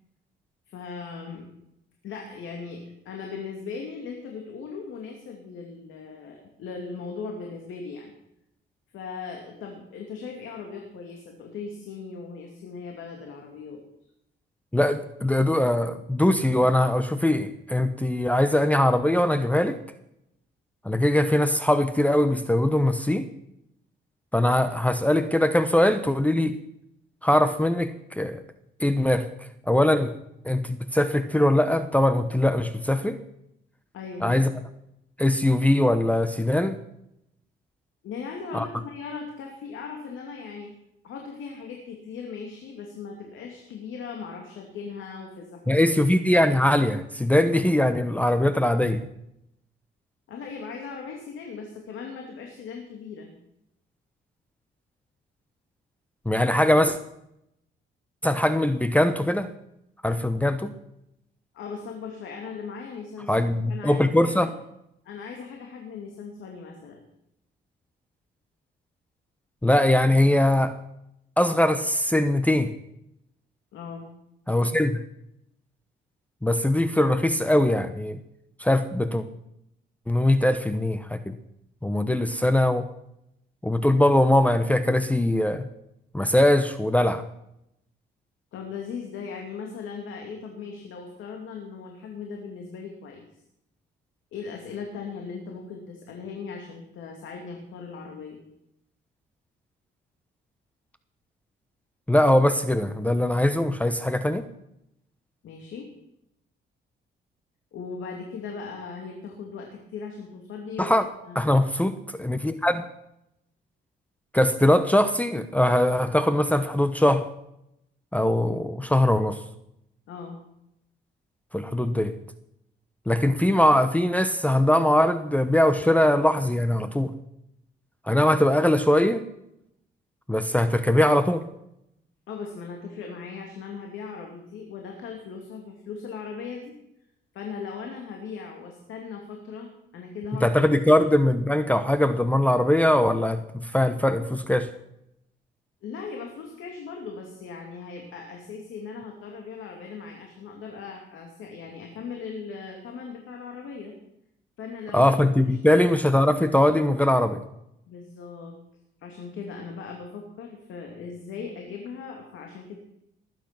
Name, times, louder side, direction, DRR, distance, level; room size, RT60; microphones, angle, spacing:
voice 1, 0.7-1.5 2.0-8.1 8.9-13.8 33.9-34.3 38.0-40.7 41.0-45.8 50.3-53.3 61.5-63.3 63.7-64.5 65.0-67.0 73.7-74.1 88.5-93.3 94.3-98.4 105.4-105.9 107.7-111.0 111.3-111.4 120.1-120.4 132.3-136.7 137.3-140.5 145.8-153.9 154.6-155.1 155.5-155.8 157.9-158.6 159.0-162.8, left 5 dB, 80° left, 2 dB, 2.6 m, -38 dB
voice 2, 14.7-19.8 20.8-23.3 24.3-26.6 27.2-28.4 28.8-29.3 29.7-30.1 30.4-33.2 34.2-34.5 35.2-36.8 38.5-38.7 45.7-49.0 56.2-57.0 58.2-59.5 60.0-60.7 63.3-64.5 69.6-70.7 71.4-72.7 74.5-74.9 76.4-78.2 78.6-79.2 80.1-81.4 81.8-82.9 83.6-85.7 86.1-87.2 102.1-104.5 110.8-111.0 111.3-112.8 114.3-117.3 118.1-119.4 121.5-122.1 123.1-127.1 128.1-129.2 130.3-131.5 140.4-144.7 154.9-157.4, left 1 dB, 5° left, 10 dB, 1.0 m, -21 dB
20.0 x 9.2 x 6.0 m, 0.79 s
cardioid pair, 90°, 20 cm